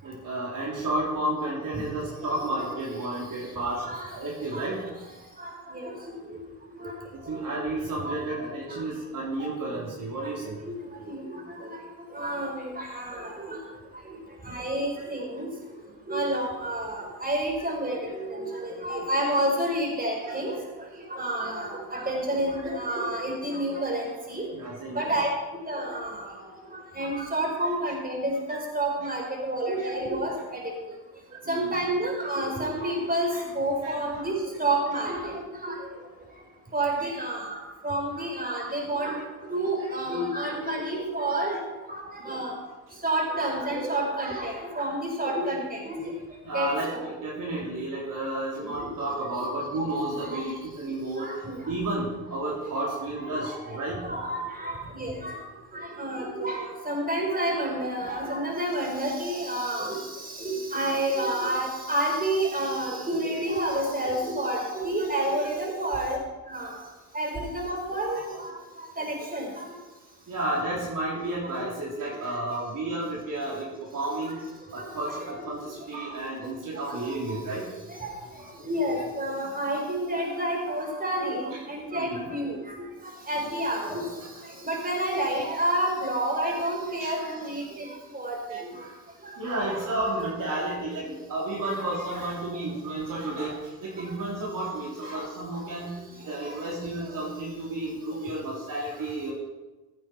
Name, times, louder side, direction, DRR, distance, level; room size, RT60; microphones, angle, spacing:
voice 1, 0.0-3.8 4.2-4.9 7.1-10.6 18.9-19.0 22.6-22.7 24.5-25.1 29.8-29.9 31.3-31.8 33.8-33.9 42.2-42.3 46.4-51.3 51.7-54.1 70.3-74.4 74.7-77.7 78.4-78.5 81.5-81.6 81.9-82.3 83.8-84.0 84.5-84.6 87.0-87.1 88.5-89.0 89.4-99.3, right 2 dB, 50° right, -5 dB, 3.4 m, -32 dB
voice 2, 5.4-5.9 6.7-6.9 7.3-7.4 8.0-8.4 8.7-8.8 10.6-10.7 11.1-11.7 12.1-13.6 14.4-15.5 16.1-20.6 21.1-24.4 24.9-25.3 25.7-26.3 26.7-30.6 31.5-34.3 34.6-35.7 36.7-39.2 39.5-41.6 41.9-42.5 43.0-46.0 46.5-46.7 50.2-50.4 51.2-51.5 53.2-55.3 55.7-66.2 66.5-66.7 67.1-68.5 69.0-69.6 74.2-74.3 74.7-75.6 75.9-76.0 76.9-77.4 77.9-78.0 78.7-82.6 83.3-84.0 84.6-87.9 88.1-88.7 89.2-89.3 89.7-89.8 91.9-92.2 96.4-96.7, right 1 dB, 20° right, 0 dB, 4.7 m, -29 dB
16.0 x 8.7 x 4.4 m, 1.2 s
supercardioid pair, 75°, 41 cm